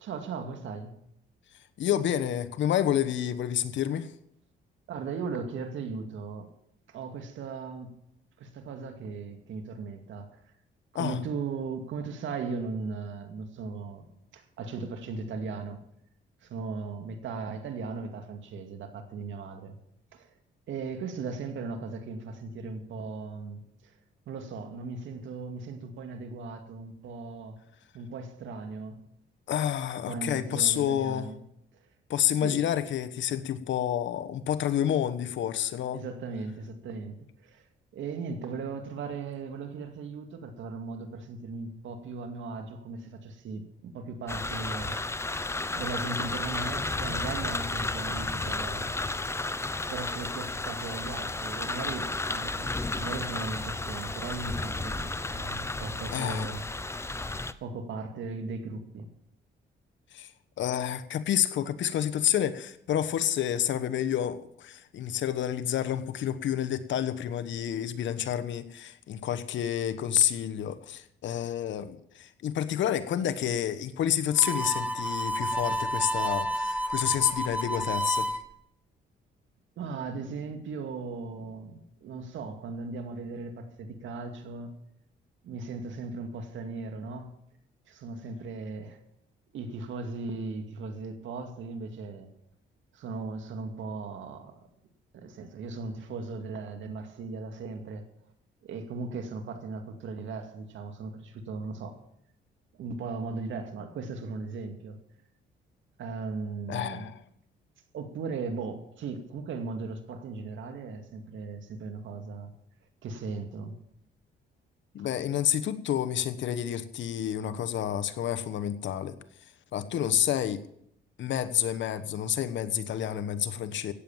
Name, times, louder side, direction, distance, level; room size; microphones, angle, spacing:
voice 1, 0.0-0.9 4.9-6.5 6.9-7.9 8.4-10.4 10.9-14.1 14.3-15.8 16.4-19.8 20.1-20.3 20.7-23.9 24.3-27.6 27.9-29.0 30.1-31.4 32.4-32.6 35.9-37.6 37.9-45.0 45.7-48.9 49.9-56.6 57.6-59.1 79.8-84.7 85.4-87.3 87.9-89.0 89.5-92.3 92.9-94.6 95.1-98.0 98.6-102.0 102.7-105.0 106.0-107.1 107.9-112.5 113.0-113.8, right 4 dB, 75° right, 2.3 m, -37 dB
voice 2, 1.5-4.1 10.9-11.2 29.5-31.3 32.1-36.0 56.1-56.5 60.1-60.3 60.6-78.4 106.7-107.2 114.9-120.7 121.2-123.9, left 10 dB, 70° left, 1.1 m, -29 dB
sound 1, 44.3-57.5, left 2 dB, 15° left, 0.8 m, -33 dB
Harmonica, 74.3-78.4, equal, 5° right, 1.3 m, -30 dB
16.5 x 7.9 x 7.3 m
cardioid pair, 90°, 20 cm